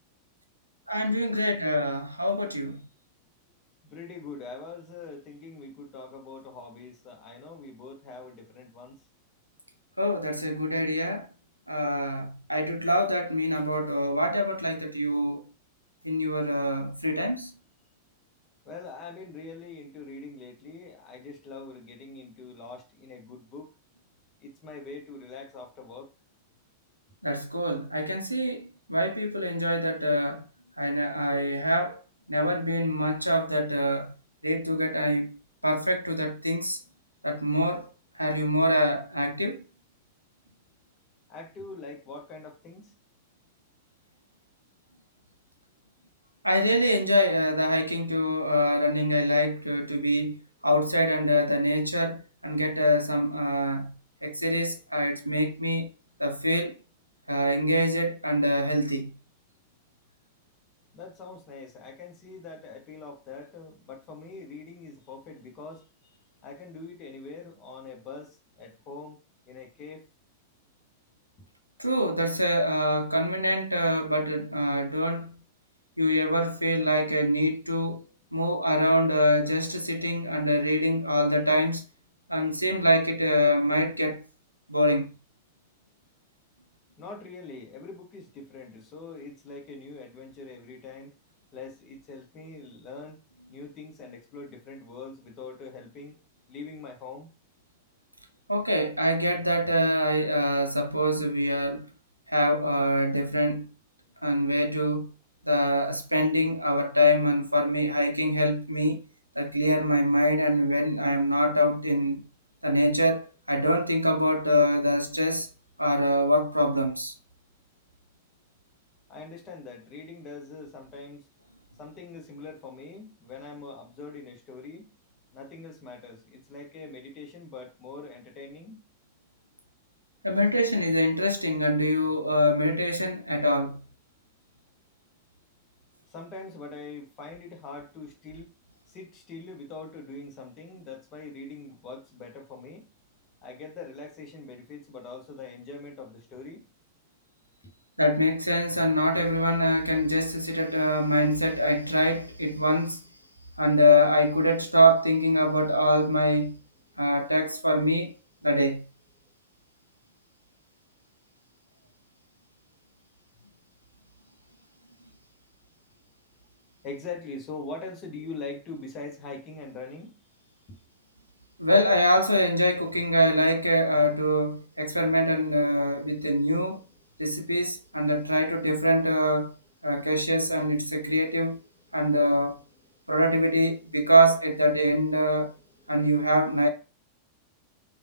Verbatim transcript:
I'm doing great. Uh, how about you? Pretty good. I was uh, thinking we could talk about hobbies. I know we both have different ones. Oh, that's a good idea. Uh, I did love that mean about uh, what about like that you in your uh, free times? Well, I've been really into reading lately. I just love getting into lost in a good book. It's my way to relax after work. That's cool. I can see why people enjoy that. Uh, I ne- I have never been much of that uh, read to get I perfect to the things that more are you more uh, active. Active, like what kind of things? I really enjoy uh, the hiking to uh, running. I like to, to be outside and uh, the nature and get uh, some uh, exercise. Uh, it's make me the feel uh, engaged and uh, healthy. That sounds nice. I can see that appeal of that. uh, But for me, reading is perfect because I can do it anywhere on a bus, at home, in a cave. True, that's a uh, convenient, uh, but uh, don't you ever feel like a need to move around uh, just sitting and uh, reading all the times and seem like it uh, might get boring? Not really. Every book is different, so it's like a new adventure every time. Plus, it helps me learn new things and explore different worlds without uh, helping leaving my home. Okay, I get that. Uh, I uh, suppose we are have uh, different and way to the spending our time. And for me, hiking help me uh, clear my mind. And when I am not out in the nature, I don't think about uh, the stress or uh, work problems. I understand that reading does uh, sometimes something similar for me when I'm uh, absorbed in a story. Nothing else matters. It's like a meditation, but more entertaining. The meditation is interesting. And do you uh, meditation at all? Sometimes, but I find it hard to still sit still without doing something. That's why reading works better for me. I get the relaxation benefits, but also the enjoyment of the story. That makes sense, and not everyone uh, can just sit at a mindset. I tried it once, and uh, I couldn't stop thinking about all my uh, texts for me the day. Exactly. So, what else do you like to besides hiking and running? Well, I also enjoy cooking. I like uh, uh, to experiment and uh, with the new recipes and uh, try to different uh, uh, caches, and it's a creative and uh, productivity because at the end uh, and you have nice.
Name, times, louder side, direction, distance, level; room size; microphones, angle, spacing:
voice 1, 0.9-2.8 10.0-11.3 11.7-15.4 16.0-17.5 27.2-30.4 30.8-32.0 32.3-34.1 34.4-36.8 37.2-37.9 38.2-39.6 46.4-50.4 50.6-53.9 54.2-55.9 56.2-56.8 57.3-59.1 71.8-75.4 76.0-78.0 78.3-81.9 82.3-84.2 84.7-85.1 98.5-101.9 102.3-103.7 104.2-105.1 105.4-109.0 109.4-112.2 112.6-115.5 115.8-117.1 130.2-133.8 148.0-153.0 153.6-156.6 157.0-158.1 158.4-158.8 171.6-176.8 177.2-179.5 179.8-181.6 181.9-182.6 183.1-185.5 185.9-186.7, equal, 90° right, 0.5 m, -24 dB
voice 2, 3.9-8.9 18.7-23.7 24.4-26.1 41.3-42.8 60.9-65.8 66.4-68.3 68.6-69.2 69.5-70.0 87.0-91.1 91.5-93.2 93.5-96.1 96.5-97.3 119.1-121.2 121.8-124.8 125.3-128.8 136.1-138.4 138.9-142.8 143.4-146.6 166.8-170.1, left 3 dB, 30° left, 0.9 m, -42 dB
3.2 x 2.4 x 2.7 m
figure-of-eight pair, 90°, 0 cm